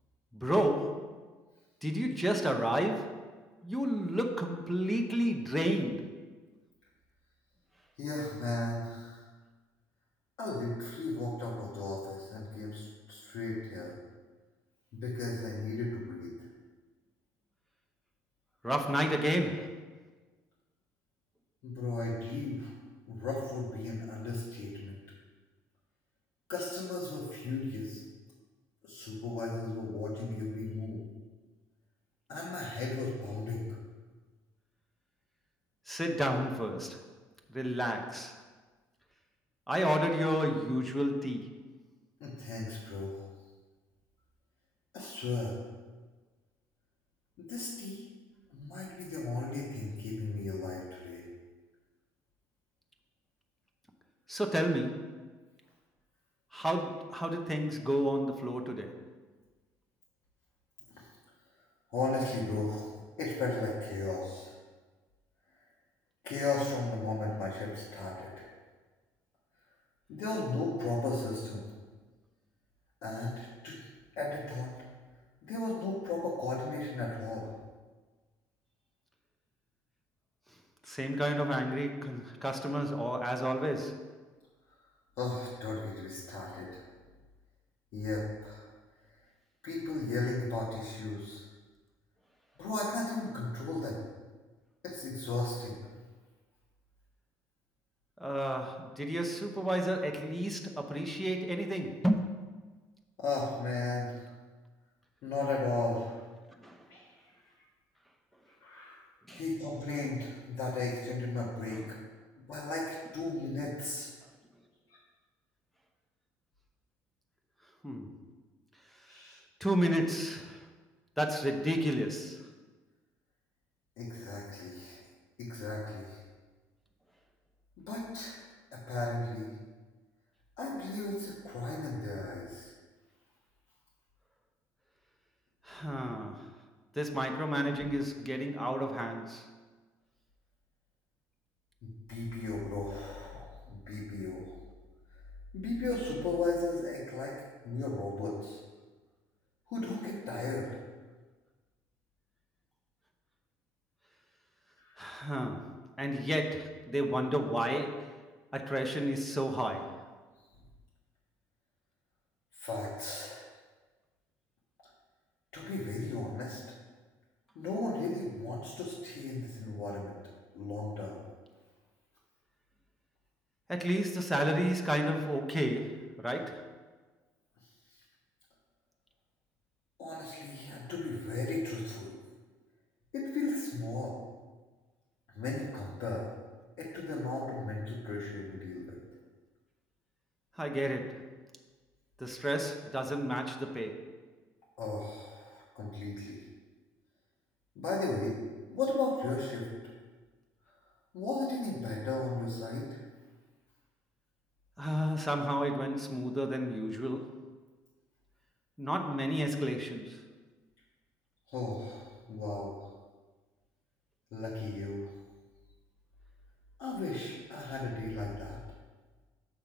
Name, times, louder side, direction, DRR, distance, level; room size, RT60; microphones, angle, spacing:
voice 1, 0.3-1.2 1.8-3.3 3.6-6.2 18.6-19.8 35.9-37.0 37.5-38.4 39.7-41.5 54.3-55.1 56.5-59.0 80.9-84.0 98.2-102.3 106.6-106.8 109.3-109.4 111.7-111.8 117.8-118.1 119.6-120.6 121.2-122.5 135.6-136.5 136.9-139.5 155.0-158.1 158.5-160.0 173.7-176.7 190.6-191.2 192.2-194.0 204.8-207.4 208.8-210.3, equal, ahead, 3 dB, 0.7 m, -32 dB
voice 2, 8.0-9.2 10.4-13.9 14.9-16.3 21.6-22.7 23.1-25.0 26.5-28.0 28.8-31.0 32.3-33.7 42.2-43.3 44.9-45.6 47.4-48.0 48.5-51.2 60.9-61.1 61.9-62.9 63.2-64.5 66.2-68.5 70.1-71.6 73.0-73.8 74.2-74.8 75.4-77.6 80.8-81.0 85.2-86.9 87.9-88.6 89.6-91.4 92.6-94.0 94.8-95.8 103.2-104.3 105.2-106.2 106.9-107.1 108.6-109.0 109.3-112.0 112.5-114.1 114.9-115.0 119.1-119.4 124.0-125.0 125.4-126.2 127.8-128.4 128.7-129.5 130.6-132.7 141.8-144.6 145.5-147.3 147.6-148.6 149.7-150.7 154.8-154.9 162.5-163.5 165.5-166.6 167.5-170.2 170.5-171.2 180.0-182.1 183.1-184.2 185.3-186.3 186.8-189.0 194.8-196.5 197.7-198.3 198.7-199.7 201.1-203.0 211.5-212.9 214.3-215.1 216.8-218.6, left 3 dB, 75° left, -6 dB, 1.5 m, -36 dB
6.9 x 3.7 x 5.9 m, 1.3 s
cardioid pair, 125°, 6 cm